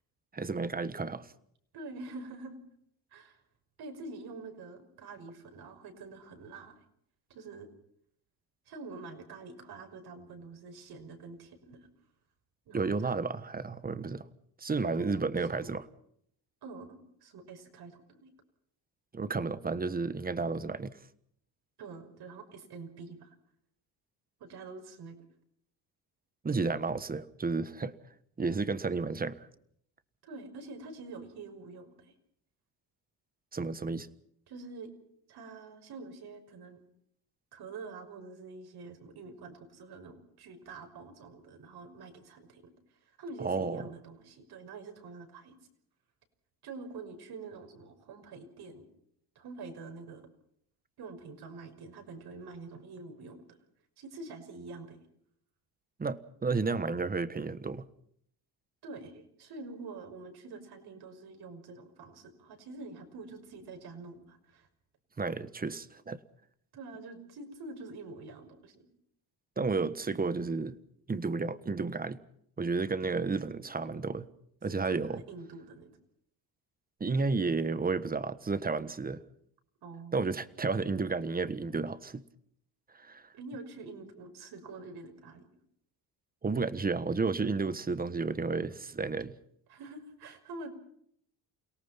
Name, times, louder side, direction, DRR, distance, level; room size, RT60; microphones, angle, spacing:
voice 1, 0.3-1.3 12.7-14.3 14.6-15.9 19.1-21.0 26.4-27.9 28.4-29.5 33.5-34.1 43.4-43.8 56.0-57.8 65.2-66.2 69.6-70.8 71.1-72.2 72.6-74.3 74.6-75.2 77.0-79.2 80.1-82.2 82.9-83.3 86.4-89.3, right 4 dB, 20° right, 14 dB, 1.4 m, -32 dB
voice 2, 1.7-2.6 3.1-3.4 3.8-6.8 7.3-7.7 8.7-11.9 12.7-13.2 14.8-15.8 16.6-18.3 21.8-23.3 24.4-25.2 30.2-32.1 34.5-34.9 35.3-36.8 37.5-42.7 43.0-45.6 46.6-48.8 49.4-50.3 51.0-53.4 54.0-55.0 58.8-64.7 66.7-68.9 74.7-76.0 79.8-80.3 83.3-85.4 89.7-90.7, right 3 dB, 65° right, 6 dB, 6.0 m, -46 dB
29.0 x 18.0 x 5.9 m, 0.68 s
cardioid pair, 100°, 41 cm